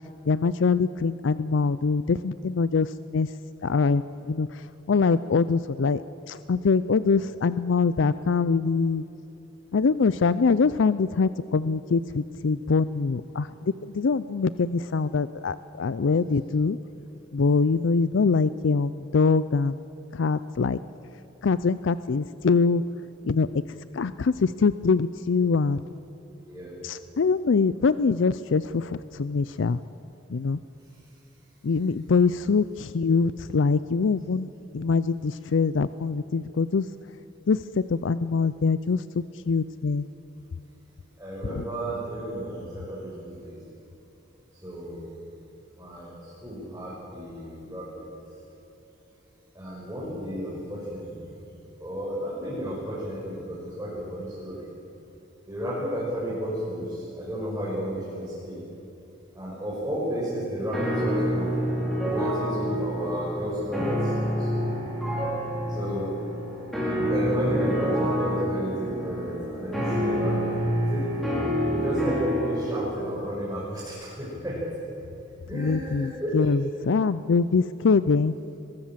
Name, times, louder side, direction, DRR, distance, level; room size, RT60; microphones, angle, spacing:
voice 1, 0.3-3.3 3.6-6.0 6.3-9.0 9.7-16.8 17.3-19.8 20.1-20.8 21.4-22.8 23.2-23.6 23.9-25.8 26.8-29.8 30.3-30.6 31.6-36.9 37.5-40.1 41.4-41.6 75.5-78.3, left 4 dB, 75° left, 15 dB, 0.5 m, -24 dB
voice 2, 41.2-43.6 44.6-45.0 45.7-48.1 49.5-51.4 51.8-54.7 55.5-58.6 59.3-61.5 62.0-64.1 64.4-64.7 65.7-66.1 67.0-70.5 70.9-71.1 71.6-74.6 75.5-76.3, equal, 15° right, -8 dB, 6.0 m, -32 dB
sound 1, 60.7-72.7, equal, ahead, 5.4 m, -27 dB
22.0 x 22.0 x 7.4 m, 3.0 s
head